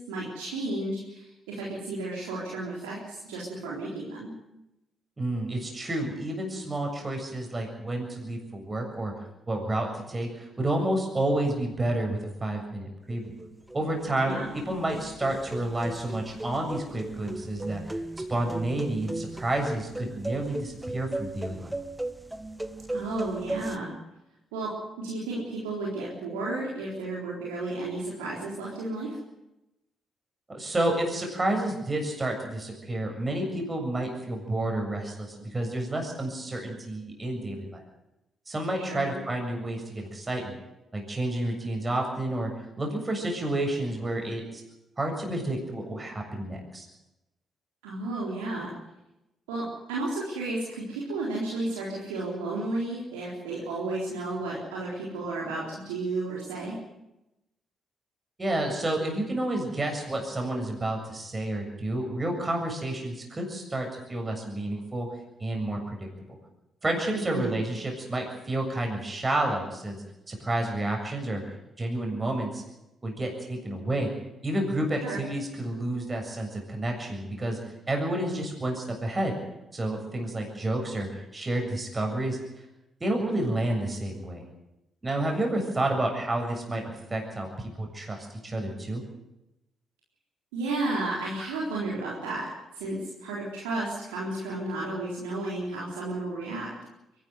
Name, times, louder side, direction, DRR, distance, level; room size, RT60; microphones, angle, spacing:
voice 1, 0.0-4.4 14.2-14.6 22.9-23.9 24.5-29.2 38.9-39.2 47.8-48.7 49.5-56.8 67.1-67.6 75.0-75.2 90.5-96.7, right 2 dB, 90° right, -5 dB, 3.8 m, -33 dB
voice 2, 5.2-9.1 9.5-13.4 13.7-14.4 14.7-18.0 18.3-21.8 30.5-37.8 38.5-40.5 40.9-42.5 42.8-44.6 45.0-46.9 58.4-65.1 65.4-66.4 66.8-70.0 70.3-71.4 71.8-72.6 73.0-74.1 74.4-77.6 77.9-79.3 79.7-82.4 83.0-84.4 85.0-89.0, right 1 dB, 30° right, 2 dB, 7.4 m, -30 dB
sound 1, 13.1-23.8, right 2 dB, 10° right, 1.6 m, -37 dB
23.0 x 13.0 x 9.5 m, 0.92 s
hypercardioid pair, 45°, 0 cm